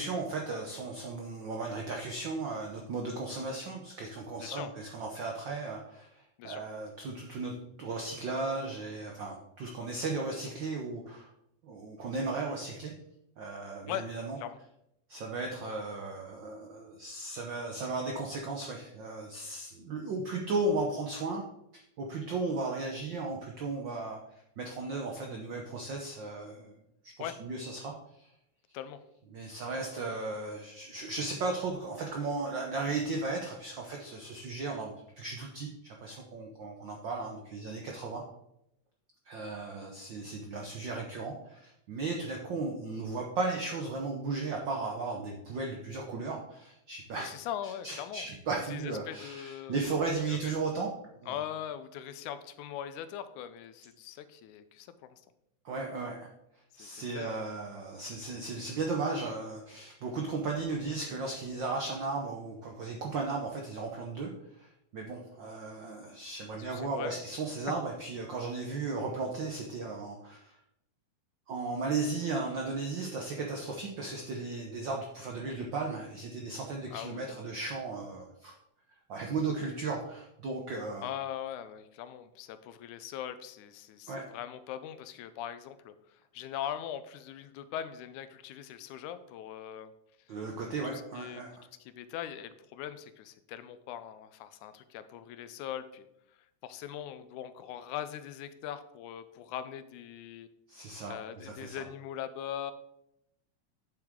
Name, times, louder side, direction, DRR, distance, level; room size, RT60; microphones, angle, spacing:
voice 1, 0.0-6.2 6.4-7.5 7.8-11.3 11.6-12.9 13.4-14.4 15.1-21.4 21.7-24.2 24.6-26.7 27.0-28.3 29.3-38.2 39.3-47.3 47.6-50.9 51.2-51.3 55.6-56.3 56.7-64.3 64.5-64.7 64.9-70.6 71.5-78.5 79.1-81.1 84.1-84.2 90.3-91.5 100.7-101.8, right 3 dB, 75° right, 1 dB, 1.0 m, -35 dB
voice 2, 4.4-4.7 6.4-6.6 13.9-14.1 14.4-14.6 27.2-27.4 28.7-29.0 47.2-48.3 48.7-49.8 50.3-50.5 51.3-55.2 56.8-57.4 66.5-67.2 76.9-77.4 81.0-89.9 90.3-90.4 90.8-91.4 91.8-96.1 96.6-100.5 101.1-102.7, left 10 dB, 80° left, 12 dB, 2.1 m, -41 dB
9.6 x 7.6 x 3.7 m, 0.81 s
omnidirectional pair, 3.5 m